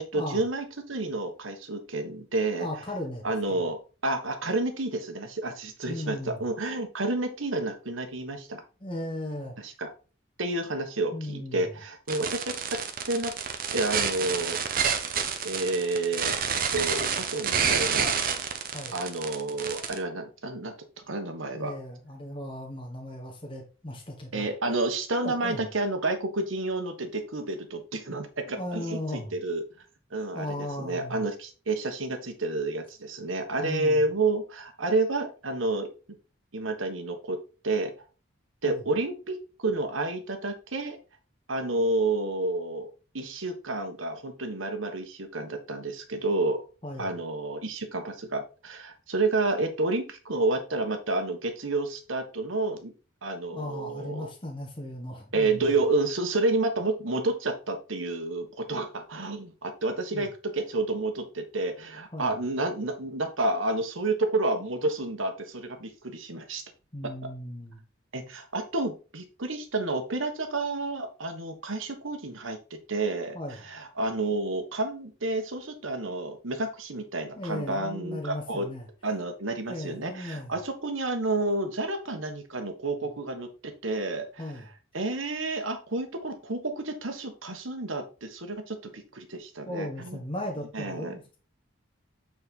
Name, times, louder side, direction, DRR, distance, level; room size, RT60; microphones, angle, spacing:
voice 1, 0.0-2.7 3.2-8.6 9.6-9.9 10.4-12.8 13.1-13.3 13.7-14.8 15.4-16.3 16.7-18.1 18.9-20.7 21.1-21.7 24.3-29.6 30.1-35.9 36.5-37.4 37.6-37.9 38.6-41.0 41.5-42.9 43.1-46.6 47.0-52.9 53.2-54.3 55.3-66.6 68.1-78.7 79.0-84.4 84.9-90.2 90.7-91.2, right 2 dB, 80° right, 6 dB, 1.5 m, -30 dB
voice 2, 2.5-3.6 5.9-6.4 8.8-9.6 11.1-11.7 18.7-19.0 21.5-24.5 25.2-25.6 28.5-29.3 30.3-31.2 33.6-34.0 38.6-38.8 46.8-47.1 53.5-55.8 60.1-60.3 62.1-62.3 66.9-67.8 73.3-73.6 77.4-78.9 79.6-80.6 84.4-84.7 89.7-91.4, left 1 dB, 25° left, 1 dB, 1.3 m, -37 dB
sound 1, 12.1-20.0, right 7 dB, 45° right, 1.0 m, -28 dB
8.7 x 4.4 x 3.9 m, 0.34 s
head